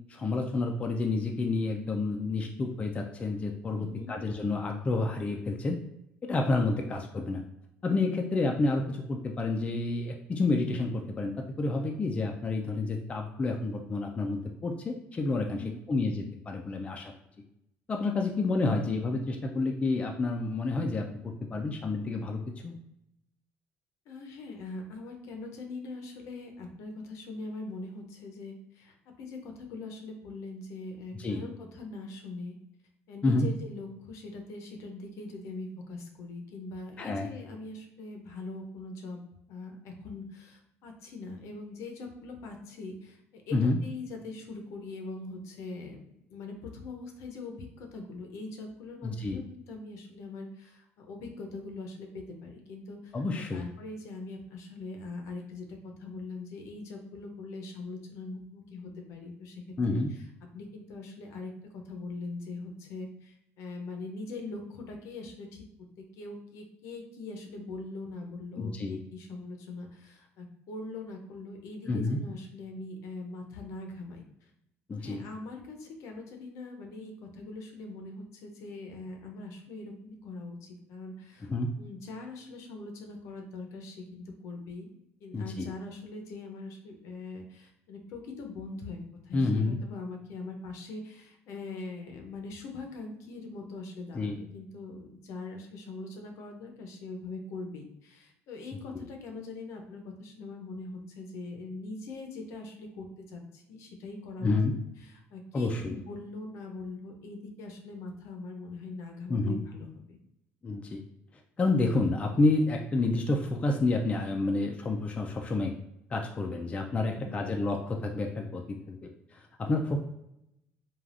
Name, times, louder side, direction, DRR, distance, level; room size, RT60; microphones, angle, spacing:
voice 1, 0.1-5.8 6.3-7.4 7.8-17.1 17.9-21.0 21.5-22.8 31.1-31.4 33.2-33.5 37.0-37.3 43.5-43.8 49.0-49.4 53.1-53.6 59.8-60.1 68.6-69.0 71.9-72.2 74.9-75.2 81.5-81.7 85.3-85.7 89.3-89.8 94.2-94.4 104.4-104.7 105.5-106.0 109.3-109.6 110.6-111.0 111.6-115.7 116.1-119.0 119.3-120.0, left 3 dB, 25° left, 2 dB, 0.3 m, -29 dB
voice 2, 3.7-4.1 15.4-15.8 24.1-32.5 33.1-39.2 39.5-43.6 43.8-46.0 46.3-53.2 53.5-59.6 59.9-60.0 60.5-65.6 66.2-74.2 74.9-81.5 81.8-84.9 85.2-89.0 89.2-104.5 105.0-110.2 117.1-117.5, left 3 dB, 70° left, 3 dB, 0.6 m, -42 dB
3.3 x 2.3 x 2.4 m, 0.81 s
cardioid pair, 105°, 5 cm